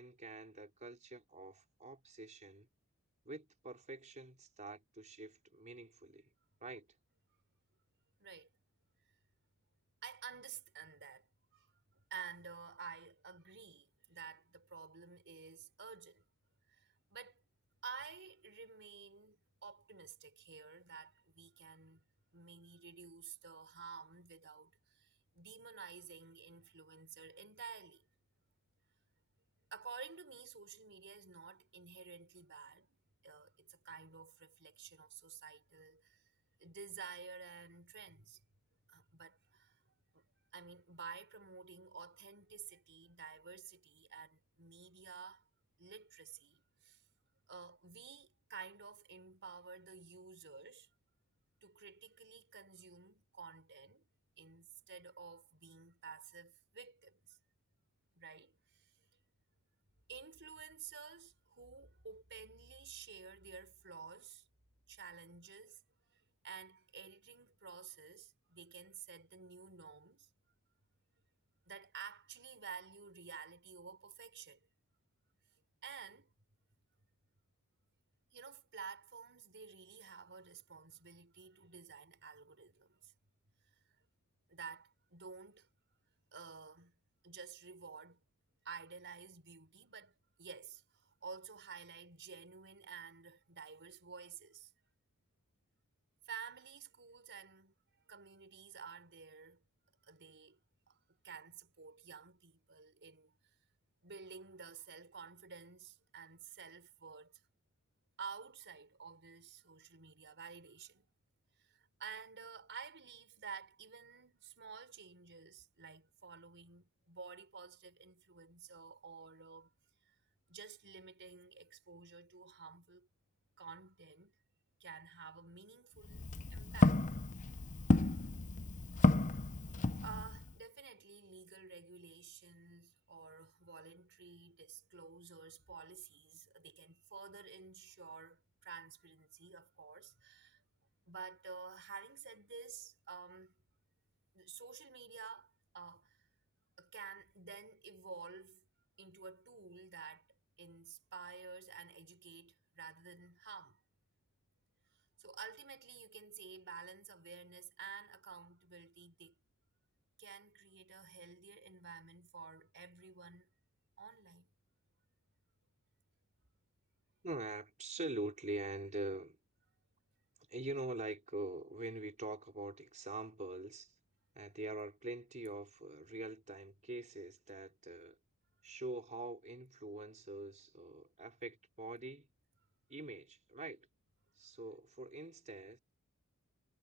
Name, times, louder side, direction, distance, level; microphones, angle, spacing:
voice 1, 0.0-2.7 3.3-6.3 6.6-6.9 167.2-169.4 170.5-173.9 174.4-178.2 178.6-182.3 182.9-183.9 184.4-185.8, right 2 dB, 35° right, 5.4 m, -45 dB
voice 2, 10.0-11.3 11.5-11.7 12.1-16.2 16.7-17.4 17.8-22.1 22.3-28.0 29.7-33.0 33.2-36.3 36.6-38.4 38.9-39.8 40.1-40.2 40.5-45.4 45.8-47.0 47.5-50.9 51.6-54.1 54.4-57.4 58.2-58.9 60.1-64.5 64.9-65.8 66.1-70.3 71.7-74.7 75.8-76.3 78.3-83.1 84.5-85.7 86.3-86.9 87.2-88.2 88.6-94.7 96.3-97.7 98.1-99.6 100.0-100.6 100.9-101.0 101.2-103.3 104.0-107.4 108.2-111.1 111.6-119.7 120.1-120.2 120.5-123.1 123.6-124.3 124.8-127.0 130.0-140.6 141.1-143.5 144.3-146.2 146.8-148.6 149.0-150.3 150.6-153.8 155.2-159.3 160.2-163.5 164.0-164.5, right 6 dB, 55° right, 5.3 m, -52 dB
Walk footsteps, 126.0-130.5, left 2 dB, 35° left, 0.9 m, -32 dB
head